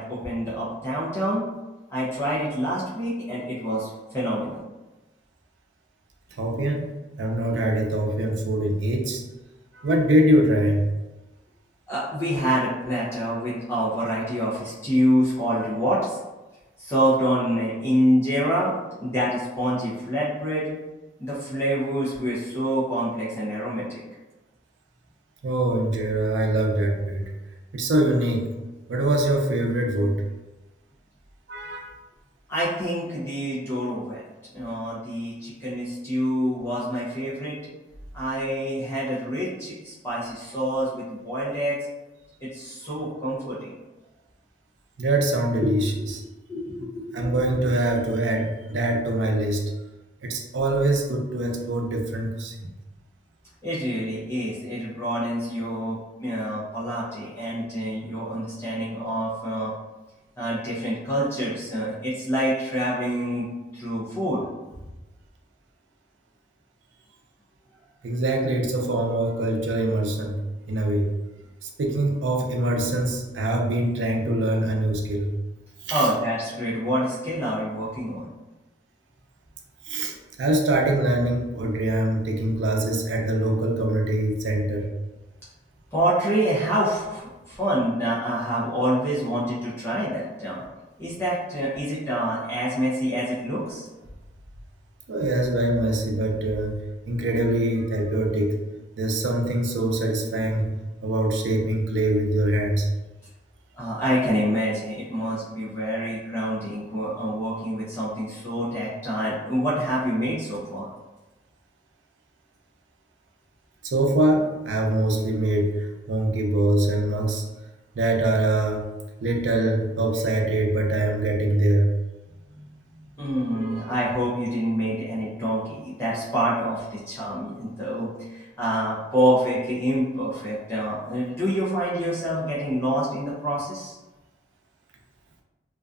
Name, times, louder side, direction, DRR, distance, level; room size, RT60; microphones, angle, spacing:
voice 1, 0.0-1.4 1.9-4.6 11.9-16.2 16.8-20.7 21.2-24.0 32.5-34.2 34.5-37.7 38.1-41.8 42.4-43.8 46.0-46.1 46.5-47.2 53.6-59.7 60.4-63.5 63.7-64.5 75.9-78.3 85.9-90.6 91.0-93.9 103.7-110.9 122.5-122.7 123.0-134.0, equal, 15° left, -8 dB, 0.5 m, -26 dB
voice 2, 6.4-6.9 7.2-9.2 9.7-10.8 25.4-27.2 27.7-28.4 28.9-30.2 31.5-31.9 45.0-46.2 47.1-49.6 50.2-52.7 68.0-70.4 70.7-71.1 71.6-75.3 75.8-76.1 79.8-84.9 95.1-96.7 97.1-98.5 99.0-100.7 101.0-102.9 113.8-117.4 117.9-118.8 119.2-121.9 129.2-129.3, right 1 dB, 85° right, 1 dB, 0.4 m, -23 dB
2.5 x 2.2 x 2.3 m, 1.1 s
head